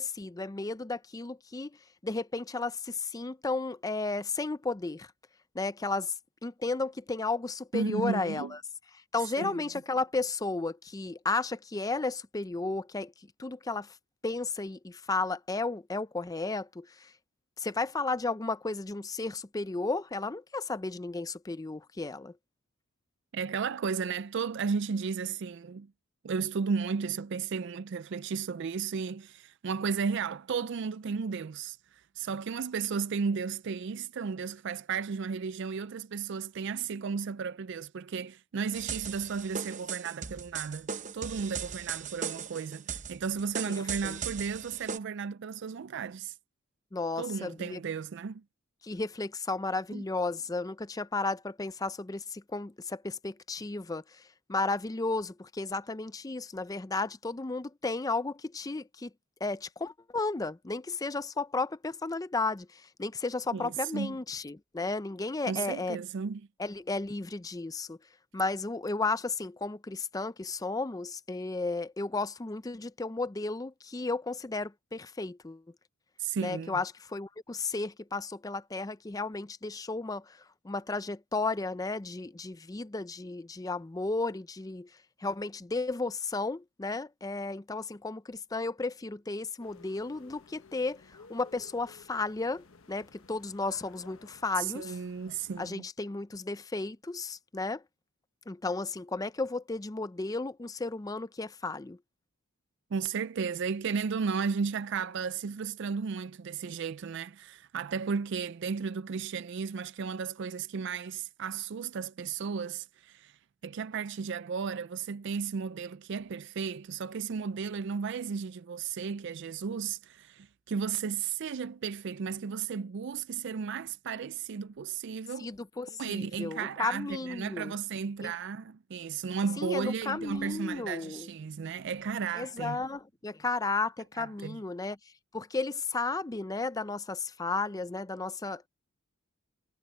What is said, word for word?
é medo daquilo que, de repente, elas se sintam é, sem o poder, né? Que elas entendam que tem algo superior a Uhum. elas. Então, geralmente, Sim. aquela pessoa que acha que ela é superior, que, é- que tudo que ela pensa e, e fala é o, é o correto, você vai falar de alguma coisa de um ser superior, ela não quer saber de ninguém superior que ela. É aquela coisa, né? Todo, a gente diz assim, eu estudo muito isso, eu pensei muito, refleti sobre isso, e uma coisa é real, todo mundo tem um Deus. Só que umas pessoas têm um Deus teísta, um Deus que faz parte de uma religião, e outras pessoas têm a si como seu próprio Deus, porque não existe isso da sua vida ser governada pelo nada. Todo mundo é governado por alguma coisa. Então, se você não é governado por Deus, você é governado pelas suas vontades. Todo Nossa, mundo tem um Bia, Deus, né? que reflexão maravilhosa. Eu nunca tinha parado para pensar sobre esse, con- essa perspectiva. Maravilhoso, porque é exatamente isso. Na verdade, todo mundo tem algo que te, que, é, te comanda, nem que seja a sua própria personalidade, nem que seja a sua própria Isso, mente, né? Ninguém é, com é, é, certeza. é, li- é livre disso. Mas o- eu acho assim, como cristã que somos, é, eu gosto muito de ter um modelo que eu considero perfeito, né? Que eu Sim, acho que foi o único ser que passou pela Terra que realmente deixou uma, uma trajetória, né, de, de vida, de, de amor e de realmente devoção, né? É, então, assim, como cristã, eu prefiro ter esse modelo do que ter uma pessoa falha, né? Porque todos nós somos muito falhos, sim, a sim. gente tem muitos defeitos, né? Então, assim, como é que eu vou ter de modelo um ser humano que é falho? Com certeza, e querendo ou não, a gente acaba se frustrando muito desse jeito, né? Até porque dentro do cristianismo, acho que é uma das coisas que mais assusta as pessoas é que a partir de agora você tem esse modelo que é perfeito, só que esse modelo ele não vai exigir de você, que é Jesus, que você seja perfeito, mas que você busque ser o mais parecido possível Sido com ele em possível, no caráter, né? Não é para caminho. você E- entrar isso numa sim, é no bolha e ter uma personalidade caminho. X, né? É caráter. Exato, é caráter, é Caráter. caminho, né? Porque ele sabe, né, das nossas falhas, né, da nossa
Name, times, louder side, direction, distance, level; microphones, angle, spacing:
voice 1, 0.0-5.1 5.5-6.1 6.4-8.6 8.9-14.0 14.2-17.1 17.6-22.4 44.0-44.2 46.9-47.8 48.8-59.1 59.4-66.0 66.6-68.0 68.3-75.6 76.4-95.0 95.6-97.8 98.5-102.0 125.4-127.7 128.2-128.3 129.6-131.3 132.3-138.7, left 3 dB, 15° left, 0.4 m, -34 dB
voice 2, 7.7-8.5 9.4-9.5 23.3-25.9 26.2-46.4 47.2-48.4 49.9-50.0 63.5-64.2 65.5-66.4 76.2-76.7 94.6-95.9 102.9-113.4 113.6-125.5 126.0-132.8 134.2-134.6, right 6 dB, 55° right, 0.4 m, -34 dB
sound 1, 38.7-45.0, right 7 dB, 35° right, 0.8 m, -38 dB
sound 2, 89.6-95.7, left 4 dB, 70° left, 1.1 m, -55 dB
head